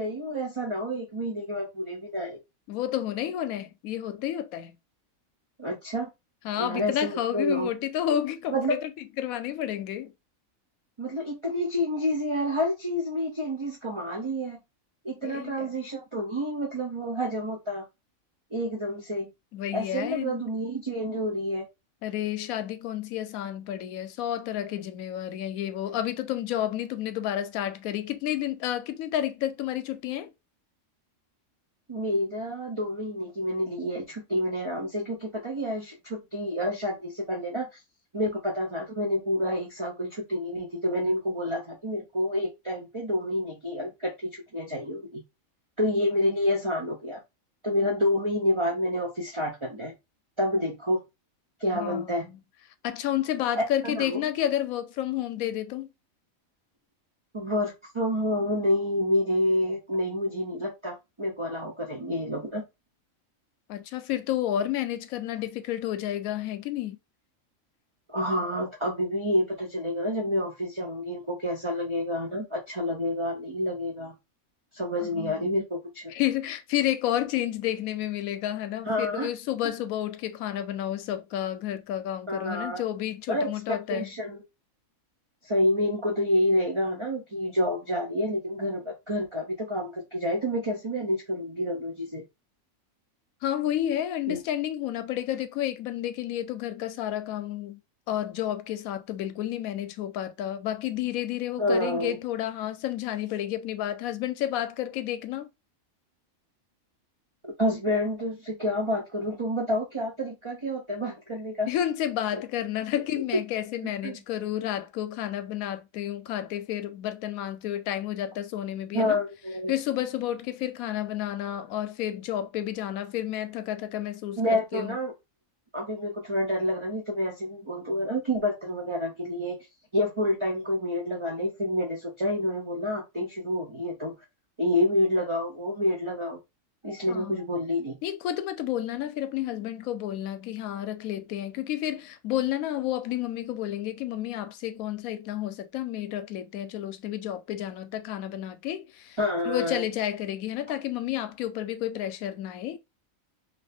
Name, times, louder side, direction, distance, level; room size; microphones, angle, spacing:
voice 1, 0.0-2.4 5.6-6.1 6.6-7.7 8.5-8.8 11.0-14.6 15.0-17.8 18.5-19.3 19.7-21.7 31.9-37.7 38.1-45.2 45.8-47.2 47.6-49.9 50.4-51.0 51.6-52.3 53.6-54.2 57.3-62.6 68.1-74.1 74.7-76.1 78.8-79.3 82.3-82.8 83.3-84.4 85.4-92.2 94.3-94.4 101.6-102.2 107.6-111.7 113.8-114.2 118.9-119.7 124.4-125.1 125.7-129.5 129.9-134.1 134.6-136.4 136.8-138.0 149.2-149.8, left 1 dB, 30° right, 0.5 m, -28 dB
voice 2, 2.7-4.8 6.4-8.9 9.2-10.1 15.2-15.7 19.5-20.5 22.0-30.3 51.8-52.4 52.8-55.9 63.7-67.0 75.0-75.3 76.1-84.1 93.4-97.8 98.1-105.5 111.7-119.2 119.7-125.0 137.1-137.4 138.0-149.2 149.4-152.8, left 12 dB, 90° left, 1.0 m, -31 dB
2.7 x 2.7 x 3.5 m
omnidirectional pair, 1.4 m